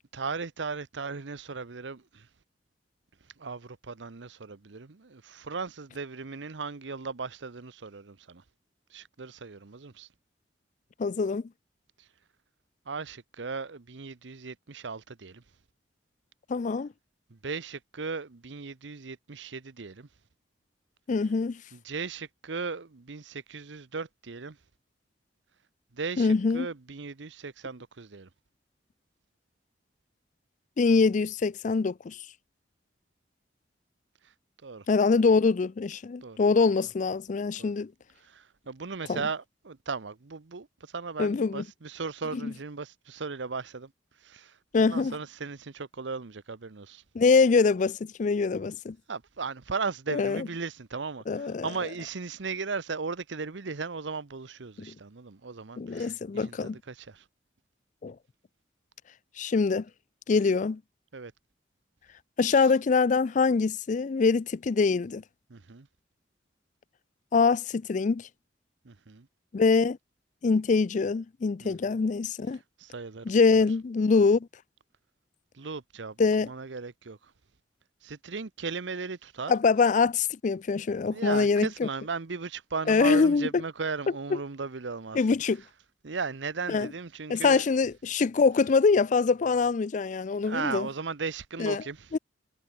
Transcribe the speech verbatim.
Tarih tarih tarih ne sorabilirim? Avrupa'dan ne sorabilirim? E, Fransız devriminin hangi yılda başladığını soruyorum sana. Şıkları sayıyorum. Hazır mısın? Hazırım. A şıkkı bin yedi yüz yetmiş altı diyelim. Tamam. B şıkkı bin yedi yüz yetmiş yedi diyelim. Hı hı. C şıkkı bin sekiz yüz dört diyelim. D Hı hı. şıkkı bin yedi yüz seksen dokuz diyelim. bin yedi yüz seksen dokuz. Doğru. Herhalde doğrudur. Eşi. Doğru. Doğru Doğru. olması lazım. Yani Doğru. şimdi Ya bunu tamam. mesela tamam bak bu bu sana ben Bu- bu- basit bir soru sorduğun için basit bir soruyla başladım. Bundan sonra senin için çok kolay olmayacak, haberin olsun. Neye göre basit? Kime göre basit? Ha, hani Fransız devrimi Ee, bilirsin, tamam mı? Ama ee, işin içine girerse oradakileri bilirsen o zaman buluşuyoruz işte, anladın mı? O zaman neyse işin tadı bakalım. kaçar. Şimdi geliyor. Evet. Aşağıdakilerden hangisi veri tipi değildir? Hı hı. A. String. Hı hı. B. Integer. Hı Integer hı. neyse. Sayıları C. tutar. Loop. Loop cevabı D. okumana gerek yok. String kelimeleri tutar. Aa, Ben artistik mi yapıyorum şöyle? Okumana Yani gerek yok. kısmen ben bir buçuk puanımı Ee, alırım cebime koyarım, umurumda bile Bir olmaz. buçuk. Yani neden Ha. dedim E sen çünkü şimdi şıkkı okutmadın ya, fazla puan almayacaksın yani, onu bil ha, o de. zaman D şıkkını da Ee, okuyayım.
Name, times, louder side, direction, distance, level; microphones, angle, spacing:
voice 1, 0.1-2.3 3.4-8.4 8.9-10.1 12.9-15.4 17.3-20.1 21.7-24.6 25.9-28.3 34.6-34.8 36.2-36.4 37.6-37.7 38.2-43.9 44.2-47.0 49.1-57.2 61.1-61.3 62.5-62.7 65.5-65.9 68.8-69.3 71.6-72.0 72.8-73.3 73.5-73.6 75.5-77.2 78.0-79.5 81.1-85.2 86.0-87.7 90.4-92.1, right 4 dB, 85° right, 0.9 m, -37 dB
voice 2, 11.0-11.4 16.5-16.9 21.1-21.6 26.2-26.7 30.8-32.2 34.9-37.9 39.1-39.2 41.2-41.6 42.4-42.5 44.7-45.2 47.2-49.0 50.1-50.5 51.3-51.7 54.8-54.9 55.8-56.8 58.0-58.1 59.4-59.9 60.3-60.8 62.4-65.2 67.3-68.3 69.5-70.0 70.4-72.6 73.3-74.5 76.2-76.5 79.5-81.9 82.9-83.5 84.3-84.4 85.1-85.6 86.7-86.9 87.3-90.9 91.6-91.8 92.1-92.2, left 4 dB, 45° left, 0.4 m, -24 dB
head